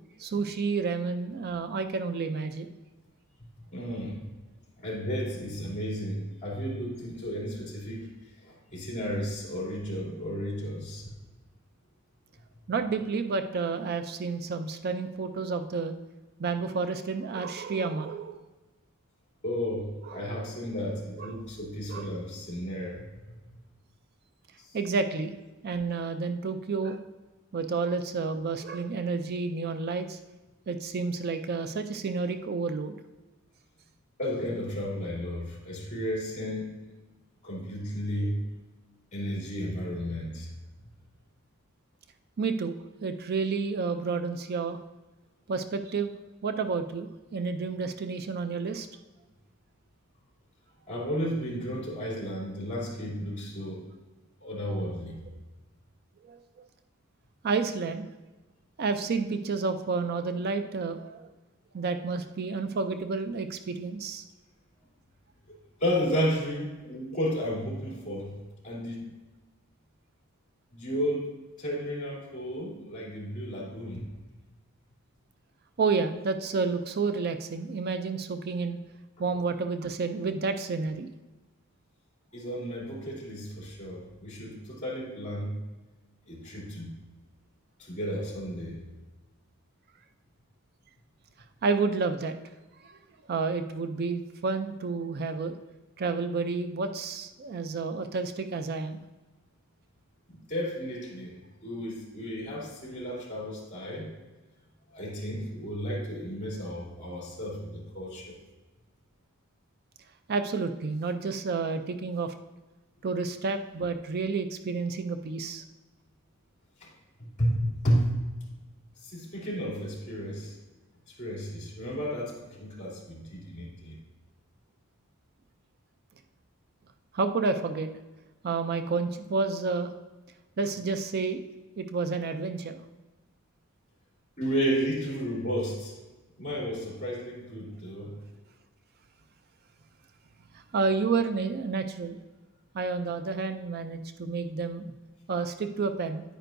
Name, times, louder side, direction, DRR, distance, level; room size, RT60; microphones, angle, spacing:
voice 1, 0.2-2.7 12.7-16.0 16.4-18.4 20.1-20.2 21.2-21.4 21.9-22.1 24.7-25.3 25.6-27.0 27.5-30.2 30.7-33.0 42.4-42.7 43.0-44.8 45.5-46.1 46.4-48.9 56.2-56.4 57.4-58.1 58.8-61.3 61.7-64.2 75.8-78.8 79.2-81.1 91.6-92.3 92.8-93.0 93.3-95.6 96.0-99.0 110.3-112.3 113.0-115.6 127.1-127.9 128.4-129.9 130.6-131.4 131.8-132.8 140.5-142.2 142.7-144.9 145.3-146.2, right 4 dB, 50° right, 9 dB, 0.4 m, -30 dB
voice 2, 3.7-4.2 4.8-8.1 8.4-11.1 19.4-23.0 23.3-23.4 24.6-24.8 34.2-36.7 37.4-38.4 39.1-40.5 50.9-53.8 54.4-55.2 65.5-68.4 68.6-69.1 70.7-71.3 71.6-74.1 82.3-85.5 86.3-86.9 87.8-88.8 100.3-101.3 101.6-104.1 104.9-108.4 116.8-116.9 117.2-118.1 119.0-120.6 121.1-124.0 134.4-136.0 136.4-138.1, equal, 35° left, -3 dB, 3.0 m, -33 dB
10.0 x 9.0 x 2.6 m, 1.2 s
head